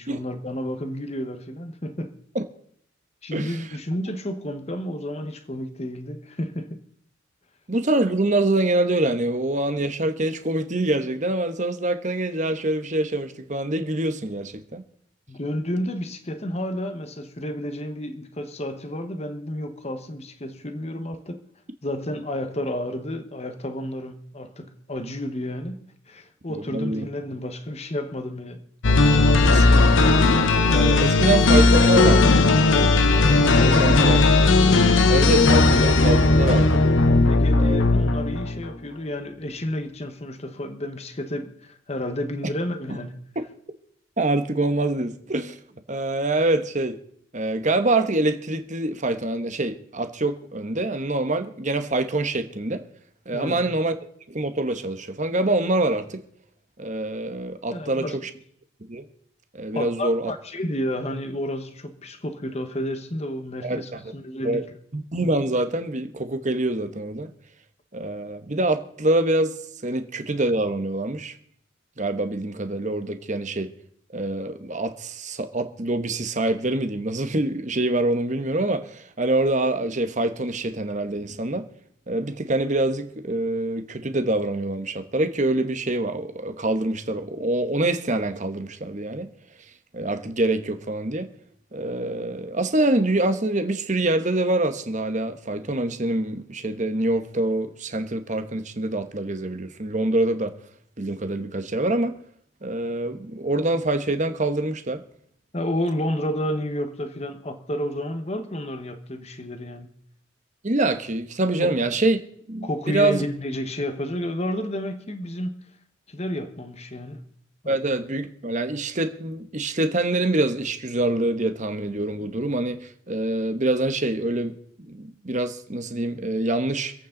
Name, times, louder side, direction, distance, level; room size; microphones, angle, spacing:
voice 1, 0.0-2.2 3.2-6.8 15.3-21.4 21.8-28.6 33.6-34.1 36.2-36.3 37.2-43.2 53.3-53.7 57.7-58.2 59.7-64.7 105.5-109.9 111.6-111.7 112.6-115.5 116.1-117.3 117.6-117.8, left 1 dB, 30° left, 1.2 m, -31 dB
voice 2, 3.3-3.8 7.7-14.8 26.5-27.1 29.4-30.1 30.7-32.4 32.7-34.2 35.1-36.8 37.6-37.8 44.2-45.6 45.9-47.0 47.3-52.9 53.3-53.9 54.3-56.2 56.8-58.3 58.9-59.1 59.5-60.3 63.6-64.0 64.4-64.6 64.9-67.3 67.9-69.6 69.8-71.3 72.0-73.7 74.1-81.6 82.1-89.3 89.9-91.3 91.7-100.5 101.0-102.2 102.6-105.0 110.6-112.2 112.5-113.2 117.7-126.9, right 2 dB, 35° right, 1.1 m, -25 dB
sound 1, 28.8-38.7, left 3 dB, 65° left, 0.8 m, -17 dB
26.0 x 8.7 x 3.9 m
head